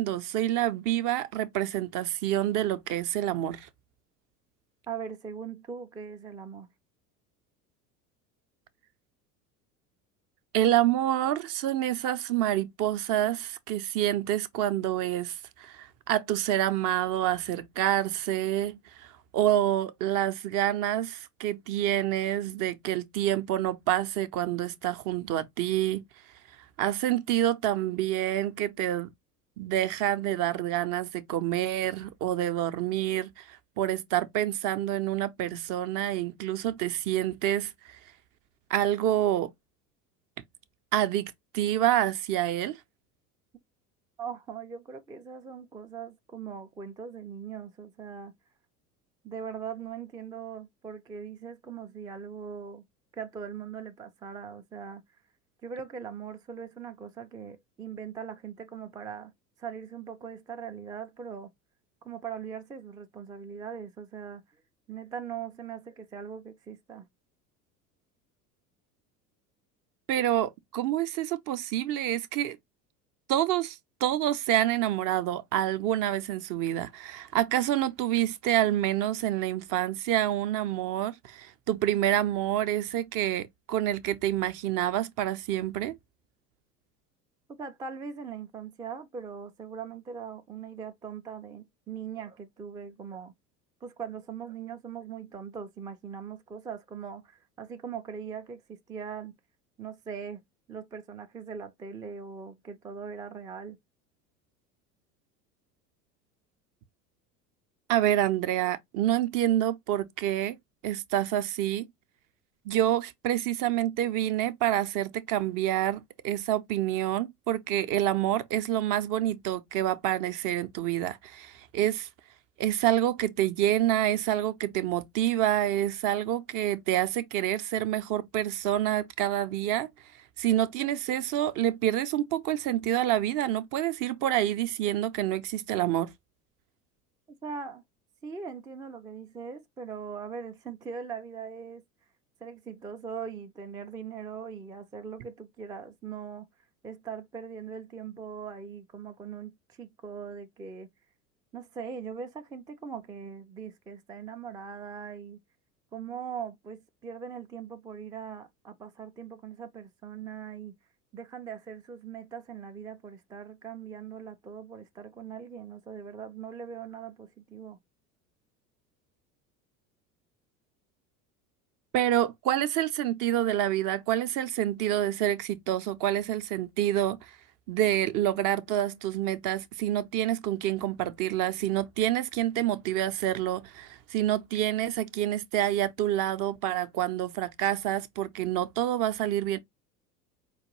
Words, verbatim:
Soy la viva representación de lo que es el amor. A ver, según tú, ¿qué es el amor? El amor son esas mariposas que sientes cuando es a tu ser amado acercarse o las ganas que tienes de que el tiempo no pase cuando está junto a ti. ¿Has sentido también que te dejan de dar ganas de comer o de dormir por estar pensando en una persona e incluso te sientes algo adictiva hacia él? Oh, yo creo que esas son cosas como cuentos de niños, o sea, de verdad no entiendo por qué dices como si algo que a todo el mundo le pasara, o sea, yo creo que el amor solo es una cosa que inventa la gente como para salirse un poco de esta realidad, pero como para olvidarse de sus responsabilidades, o sea, neta no se me hace que sea algo que exista. Pero, ¿cómo es eso posible? Es que todos, todos se han enamorado alguna vez en su vida. ¿Acaso no tuviste al menos en la infancia un amor, tu primer amor, ese que con el que te imaginabas para siempre? O sea, tal vez en la infancia, pero seguramente era una idea tonta de niña que tuve, como, pues cuando somos niños somos muy tontos, imaginamos cosas, como, así como creía que existían, no sé, los personajes de la tele o que todo era real. A ver, Andrea, no entiendo por qué estás así. Yo precisamente vine para hacerte cambiar esa opinión porque el amor es lo más bonito que va a aparecer en tu vida. Es, es algo que te llena, es algo que te motiva, es algo que te hace querer ser mejor persona cada día. Si no tienes eso, le pierdes un poco el sentido a la vida. No puedes ir por ahí diciendo que no existe el amor. O sea, sí, entiendo lo que dices, pero a ver, el sentido de la vida es ser exitoso y tener dinero y hacer lo que tú quieras, no estar perdiendo el tiempo ahí como con un chico de que, no sé, yo veo a esa gente como que dice que está enamorada y cómo pues pierden el tiempo por ir a, a pasar tiempo con esa persona y dejan de hacer sus metas en la vida por estar cambiándola todo por estar con alguien, o sea, de verdad no le veo nada positivo. Pero, ¿cuál es el sentido de la vida? ¿Cuál es el sentido de ser exitoso? ¿Cuál es el sentido de lograr todas tus metas si no tienes con quién compartirlas, si no tienes quien te motive a hacerlo, si no tienes a quien esté ahí a tu lado para cuando fracasas, porque no todo va a salir bien?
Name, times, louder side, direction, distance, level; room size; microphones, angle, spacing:
voice 1, 0.0-3.7 10.5-26.0 26.8-29.1 29.6-38.0 38.7-39.5 40.9-42.8 70.1-72.6 73.3-86.0 107.9-110.6 110.8-111.9 112.7-122.1 122.6-129.9 130.4-136.1 171.9-177.2 177.7-189.6, right 12 dB, 45° right, 0.6 m, -27 dB
voice 2, 4.9-6.7 44.2-48.3 49.2-52.8 53.1-55.0 55.6-59.3 59.6-61.5 62.0-64.4 64.9-67.1 87.6-93.3 93.8-99.3 99.8-100.4 100.7-103.8 137.3-137.8 138.2-141.8 142.4-146.5 146.8-150.9 151.5-155.4 155.9-160.7 161.1-167.8, right 7 dB, 10° right, 0.3 m, -40 dB
4.9 x 2.3 x 2.9 m
hypercardioid pair, 80°, 47 cm